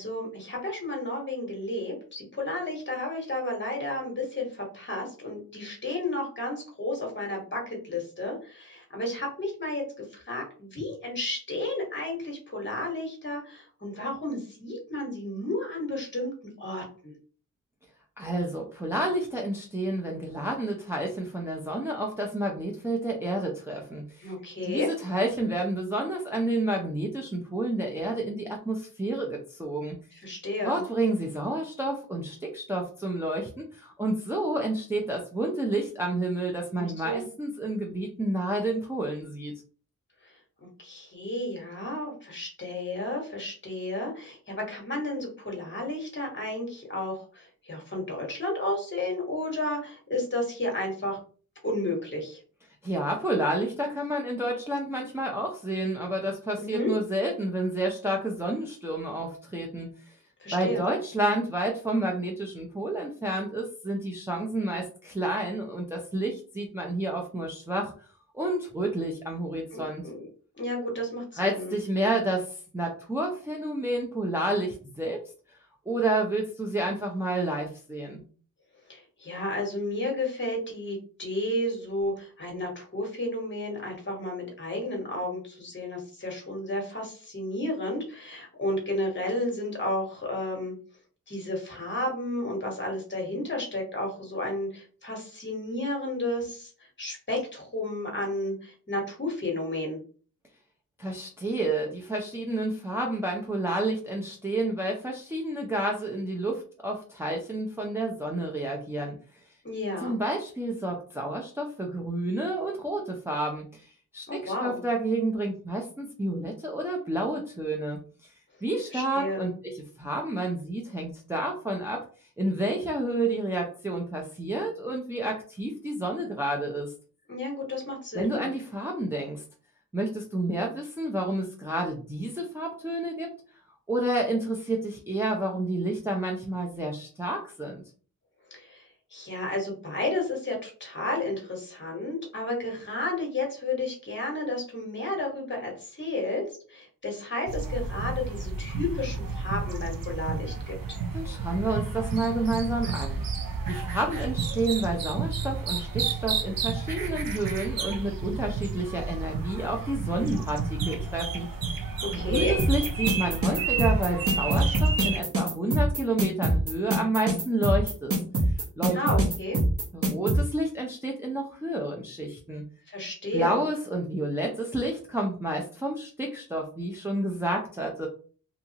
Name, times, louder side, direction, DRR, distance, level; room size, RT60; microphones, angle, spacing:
voice 1, 0.0-16.3 16.6-17.1 24.2-24.9 30.2-30.8 36.8-37.2 40.2-40.4 40.8-51.2 51.6-52.4 56.6-56.9 60.4-60.8 69.7-70.3 70.6-71.8 78.9-90.7 91.3-96.7 97.0-100.0 109.6-110.2 114.3-114.8 118.9-119.6 127.3-128.5 138.5-138.8 139.1-151.0 162.0-162.6 168.9-169.6 172.9-173.6, left 2 dB, 35° left, 0 dB, 1.2 m, -32 dB
voice 2, 18.2-24.3 24.7-30.0 30.6-39.5 52.8-60.1 60.5-68.1 68.3-70.1 71.4-75.2 75.9-78.2 101.0-109.2 110.0-118.3 118.6-122.0 122.4-126.9 128.1-129.4 129.9-133.3 133.9-137.8 151.1-153.4 153.7-161.8 162.1-168.2 168.8-169.0 169.9-172.6 173.3-178.1, right 1 dB, 10° right, 0 dB, 0.4 m, -30 dB
sound 1, 147.5-165.2, right 5 dB, 80° right, 0.5 m, -31 dB
sound 2, 162.6-170.4, right 1 dB, 45° right, 0.9 m, -24 dB
2.8 x 2.5 x 2.7 m, 0.40 s
wide cardioid pair, 115°, 33 cm